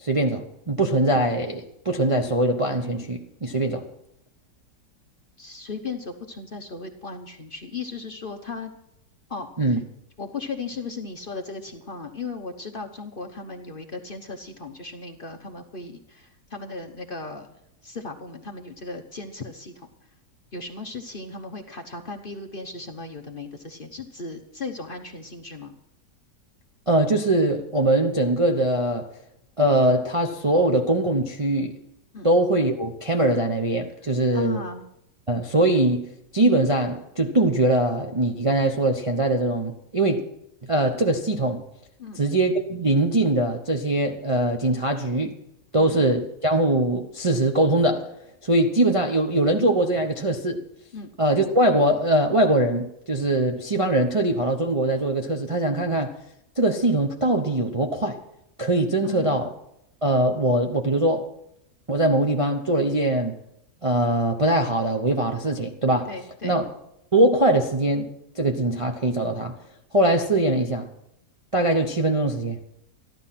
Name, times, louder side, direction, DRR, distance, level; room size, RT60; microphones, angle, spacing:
voice 1, 0.0-3.9 9.6-9.8 26.9-29.1 29.6-31.8 32.2-34.6 35.3-36.1 36.3-40.2 40.6-41.6 42.1-45.3 45.7-48.1 48.4-50.6 51.2-56.1 56.6-58.2 58.6-59.5 60.0-61.3 61.9-63.4 63.8-66.1 66.4-66.7 67.1-68.1 68.4-69.5 69.9-70.9 71.5-72.6, right 1 dB, 30° right, 2 dB, 0.7 m, -22 dB
voice 2, 5.4-8.7 9.3-9.8 10.2-17.6 17.8-19.9 20.5-25.7 32.1-32.3 34.0-34.9 42.0-42.2 50.9-51.1 59.0-59.5 66.1-66.5, left 3 dB, 40° left, 3 dB, 0.9 m, -36 dB
14.0 x 12.0 x 5.8 m, 0.79 s
omnidirectional pair, 1.9 m